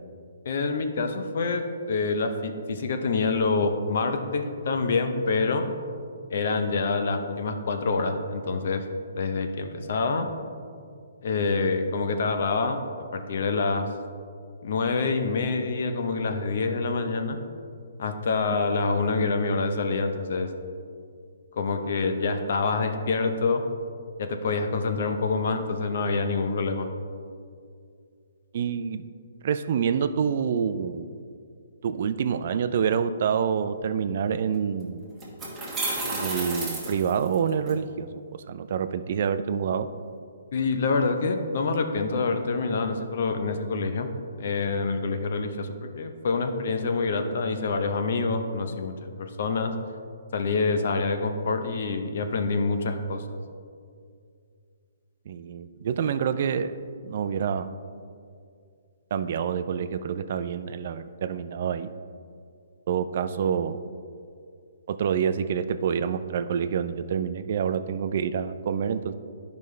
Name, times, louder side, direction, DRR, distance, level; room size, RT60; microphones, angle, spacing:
voice 1, 0.4-5.7 6.3-8.9 9.1-10.3 11.2-12.8 13.1-13.9 14.6-17.4 18.0-20.5 21.6-23.6 24.2-26.9 40.5-44.1 44.4-48.9 49.2-49.7 50.3-53.2, left 4 dB, 55° left, 7 dB, 0.7 m, -26 dB
voice 2, 28.5-29.1 29.4-31.1 31.8-35.0 36.0-39.9 55.3-56.7 57.0-57.7 59.1-61.9 62.9-63.8 64.9-69.1, right 7 dB, 50° right, 10 dB, 0.3 m, -27 dB
sound 1, 34.5-34.6 35.2-37.7, right 2 dB, 10° right, 1.4 m, -31 dB
11.0 x 5.2 x 3.2 m, 2.3 s
hypercardioid pair, 160°, 0 cm